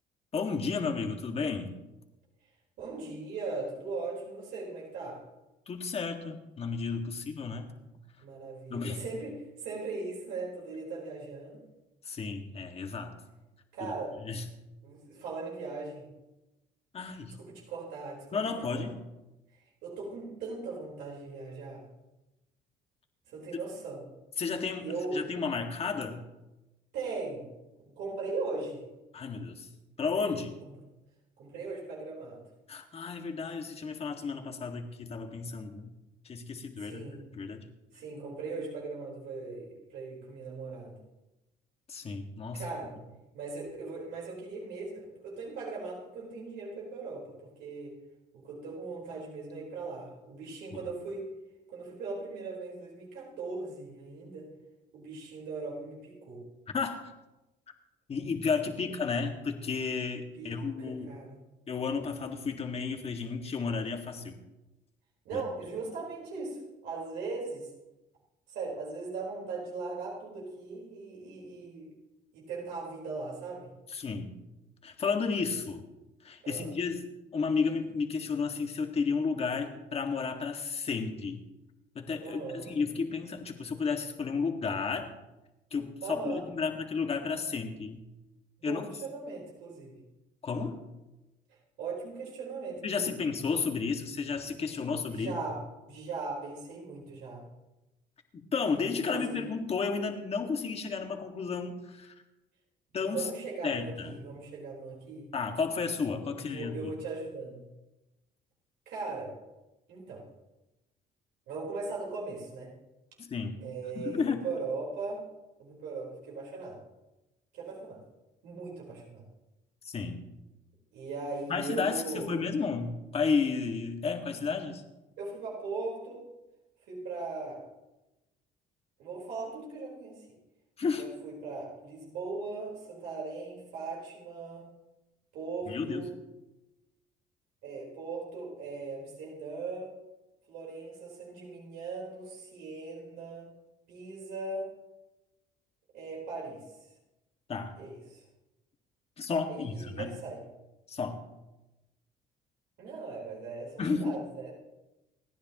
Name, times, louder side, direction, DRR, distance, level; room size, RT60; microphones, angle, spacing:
voice 1, 0.3-1.7 5.7-7.7 8.7-9.0 12.1-13.1 13.8-13.9 14.2-14.4 16.9-17.4 18.3-19.0 23.5-23.6 24.4-24.9 25.1-26.3 29.1-29.7 30.0-30.6 32.7-35.9 36.2-37.7 41.9-42.6 56.7-57.0 58.1-61.1 61.7-64.4 65.3-65.4 73.9-74.4 74.8-75.9 76.2-81.4 82.0-85.1 85.7-88.1 88.6-88.9 90.4-90.8 92.8-95.3 98.3-102.1 102.9-103.3 103.6-104.2 105.3-106.8 113.2-113.6 114.0-114.5 119.8-120.3 121.5-124.8 130.8-131.1 135.7-136.0 147.5-147.7 149.2-150.1 150.9-151.2 153.8-154.2, left 5 dB, 35° left, 4 dB, 1.9 m, -32 dB
voice 2, 2.8-5.2 8.2-11.6 13.7-14.2 14.8-16.0 17.4-18.3 18.6-18.9 19.8-21.8 23.3-24.0 24.8-25.2 26.9-27.5 27.8-28.8 30.6-30.7 31.4-32.4 36.8-37.3 37.9-40.9 42.5-43.0 43.3-48.0 48.4-51.3 51.7-54.4 54.9-56.5 58.8-58.9 60.3-61.4 65.2-67.7 68.5-71.9 72.3-73.7 76.4-76.7 82.2-82.7 86.0-86.5 88.6-90.0 91.8-93.2 95.1-97.4 98.9-99.5 103.0-105.3 106.3-107.6 108.9-109.3 109.9-110.2 111.5-112.7 113.6-115.2 115.6-116.8 117.5-118.0 118.4-119.2 120.9-122.4 125.2-126.3 126.9-127.6 129.0-130.3 131.0-134.7 135.3-136.1 137.6-139.9 140.5-143.5 143.9-144.7 145.9-146.6 147.8-148.2 149.5-150.4 152.8-154.5, right 3 dB, 80° right, -4 dB, 4.4 m, -39 dB
29.5 x 10.0 x 3.0 m, 1.0 s
cardioid pair, 110°, 17 cm